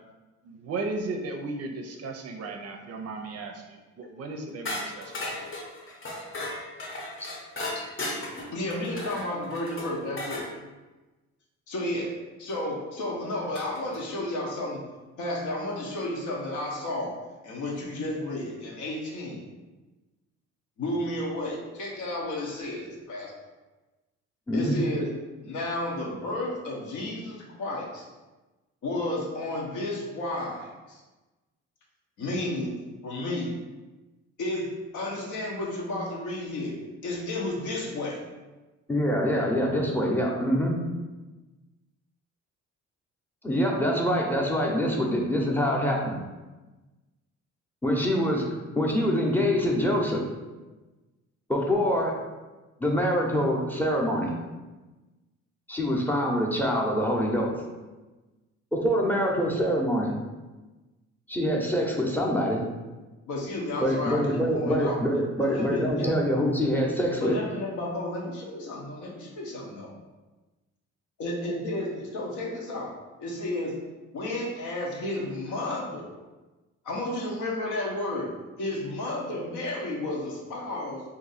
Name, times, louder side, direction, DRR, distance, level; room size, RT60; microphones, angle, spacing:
voice 1, 0.4-5.3, right 3 dB, 55° right, 2 dB, 0.4 m, -35 dB
sound 1, 4.6-10.5 12.5-12.6 13.5-14.0, left 1 dB, 40° left, 0.9 m, -36 dB
voice 2, 8.5-10.5 11.7-14.8 15.2-17.2 17.4-19.4 20.8-23.3 24.5-25.1 25.4-28.1 28.8-31.0 32.2-32.8 33.0-33.6 34.4-36.8 37.0-38.2 63.3-65.0 65.4-66.1 67.2-69.9 71.2-73.8 74.1-76.1 76.8-78.3 78.6-81.0, left 1 dB, 75° left, -2 dB, 0.9 m, -32 dB
voice 3, 24.5-24.8 38.9-40.8 43.4-46.2 47.8-48.5 48.8-50.2 51.5-52.2 52.8-54.3 55.7-57.5 58.7-60.2 61.3-62.6 63.8-67.4, equal, 5° left, -1 dB, 0.7 m, -25 dB
2.7 x 2.6 x 4.0 m, 1.2 s
cardioid pair, 90°, 30 cm